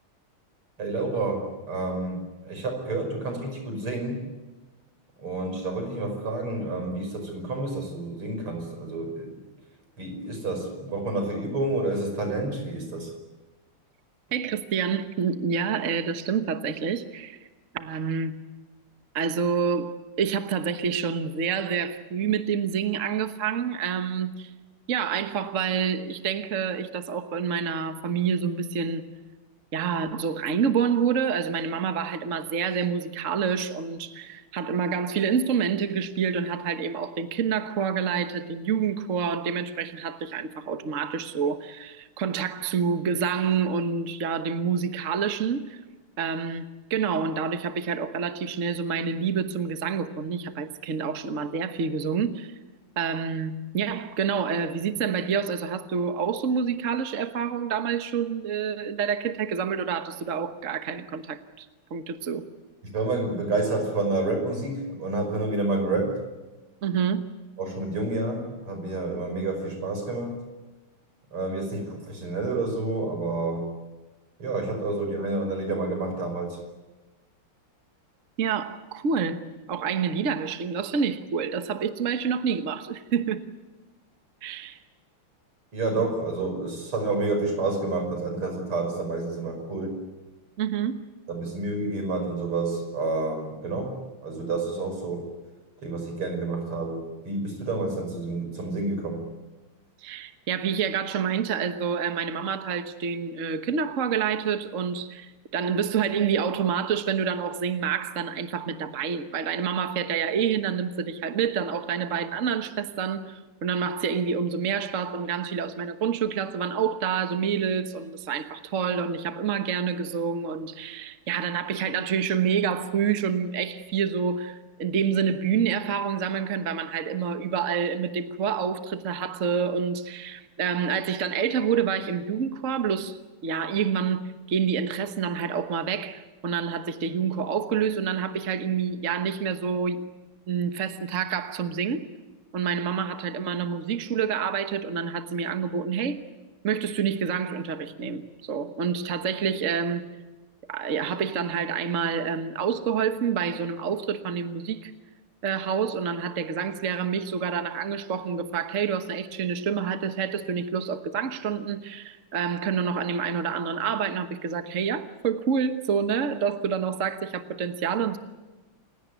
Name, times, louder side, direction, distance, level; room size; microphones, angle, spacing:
voice 1, 0.8-4.2 5.2-9.4 10.0-13.1 62.8-66.1 67.6-70.4 71.3-73.7 74.4-76.6 85.7-90.0 91.3-95.2 95.8-99.3, right 2 dB, 85° right, 6.4 m, -29 dB
voice 2, 14.3-17.4 17.7-18.4 19.1-24.5 24.9-29.0 29.7-45.8 46.2-52.5 53.0-62.4 66.8-67.3 78.4-83.4 84.4-84.8 90.6-91.0 100.0-140.1 140.5-142.0 142.5-146.2 146.6-150.0 150.7-154.9 155.4-168.2, right 7 dB, 45° right, 1.3 m, -28 dB
29.0 x 17.5 x 9.4 m
omnidirectional pair, 2.4 m